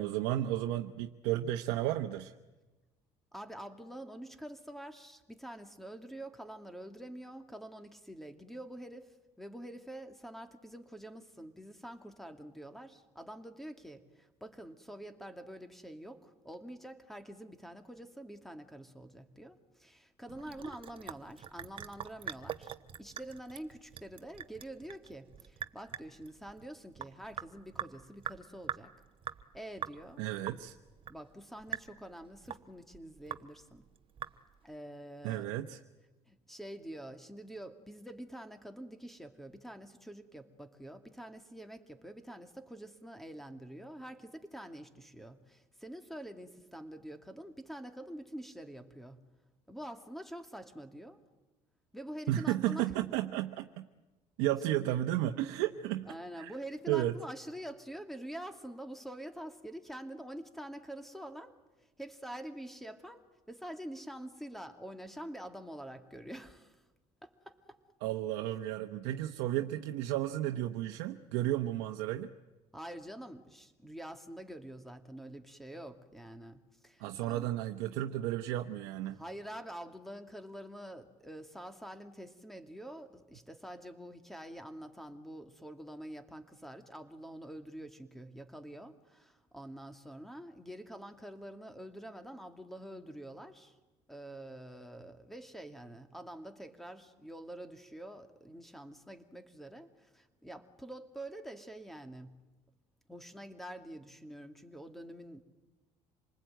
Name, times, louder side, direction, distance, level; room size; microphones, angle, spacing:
voice 1, 0.0-2.3 30.2-30.7 35.2-35.8 52.3-53.8 54.4-56.1 56.4-56.5 56.9-57.1 68.0-72.3 77.0-79.2, right 13 dB, 85° right, 1.0 m, -33 dB
voice 2, 3.3-28.9 29.5-30.2 31.1-33.9 34.6-35.5 36.3-49.3 49.7-51.2 51.9-52.9 56.1-61.6 62.0-66.8 67.2-67.8 72.7-77.5 79.1-93.8 94.1-102.3 103.1-105.4, right 1 dB, ahead, 2.4 m, -46 dB
Sink (filling or washing) / Drip, 20.3-34.7, right 9 dB, 45° right, 1.1 m, -44 dB
27.5 x 20.0 x 9.1 m
supercardioid pair, 95°, 13 cm